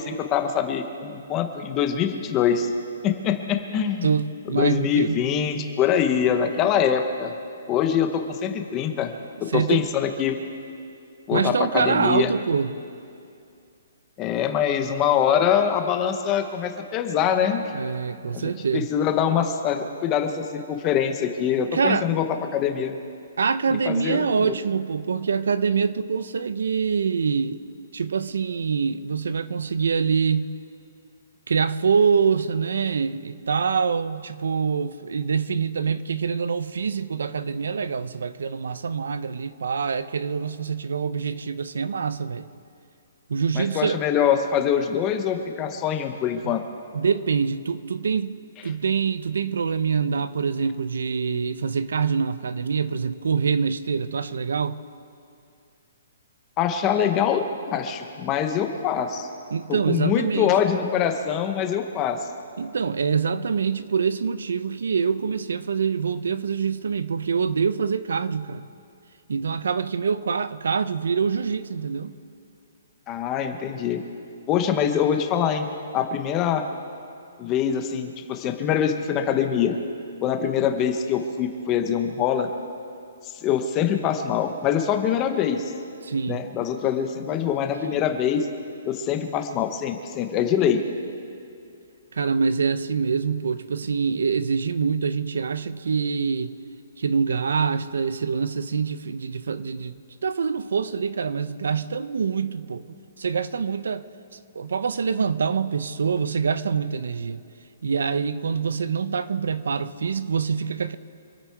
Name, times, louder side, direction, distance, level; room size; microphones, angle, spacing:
voice 1, 0.0-2.7 3.0-4.1 4.5-7.3 7.7-9.1 9.4-10.4 11.3-12.3 14.2-17.6 18.3-22.2 22.5-23.0 23.9-24.5 43.5-46.6 56.6-59.3 59.9-62.3 73.1-74.0 74.5-75.7 75.9-76.6 77.4-79.8 80.2-82.5 83.2-85.6 86.3-88.5 88.8-90.8, left 8 dB, 15° left, 0.8 m, -24 dB
voice 2, 4.0-5.2 5.6-5.7 9.5-9.9 11.3-12.8 17.7-18.9 21.7-22.1 23.4-27.6 27.9-30.5 31.5-42.5 43.3-44.0 46.4-46.6 46.9-54.8 59.5-60.6 62.6-68.7 69.3-72.1 86.0-86.5 92.1-96.6 97.0-102.9 103.2-104.1 104.3-107.4 107.8-111.0, right 6 dB, 90° right, 0.8 m, -25 dB
26.0 x 8.9 x 4.7 m
hypercardioid pair, 175°, 0 cm